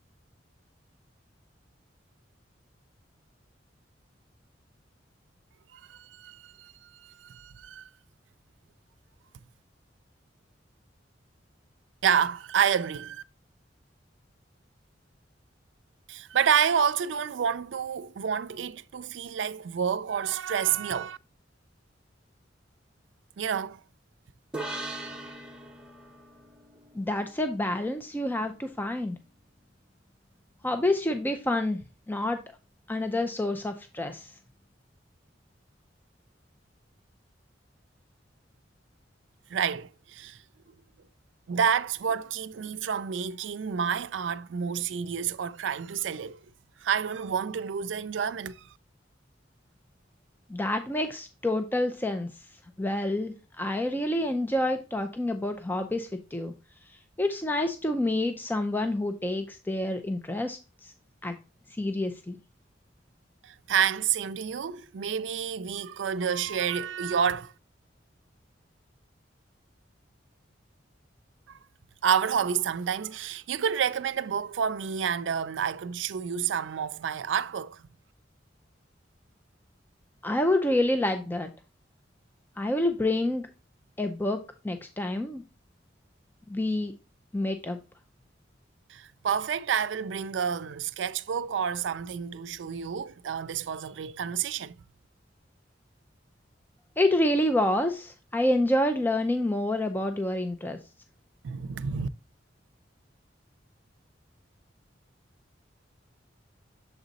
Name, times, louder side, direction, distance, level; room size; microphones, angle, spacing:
voice 1, 5.7-6.7 7.0-7.9 12.0-13.2 16.1-21.2 23.4-23.8 39.5-40.4 41.5-46.4 46.8-48.7 63.4-67.5 72.0-77.8 88.9-94.7 101.4-102.1, right 7 dB, 80° right, 0.4 m, -29 dB
sound 1, 24.5-28.0, right 2 dB, 5° right, 0.9 m, -40 dB
voice 2, 26.9-29.2 30.6-31.8 32.1-32.4 32.9-34.3 50.5-52.3 52.8-56.5 57.2-60.9 61.2-61.4 61.8-62.4 80.2-81.5 82.6-83.5 84.0-85.4 86.5-86.9 87.3-87.8 97.0-100.8, left 1 dB, 10° left, 0.5 m, -28 dB
7.1 x 4.0 x 3.9 m
head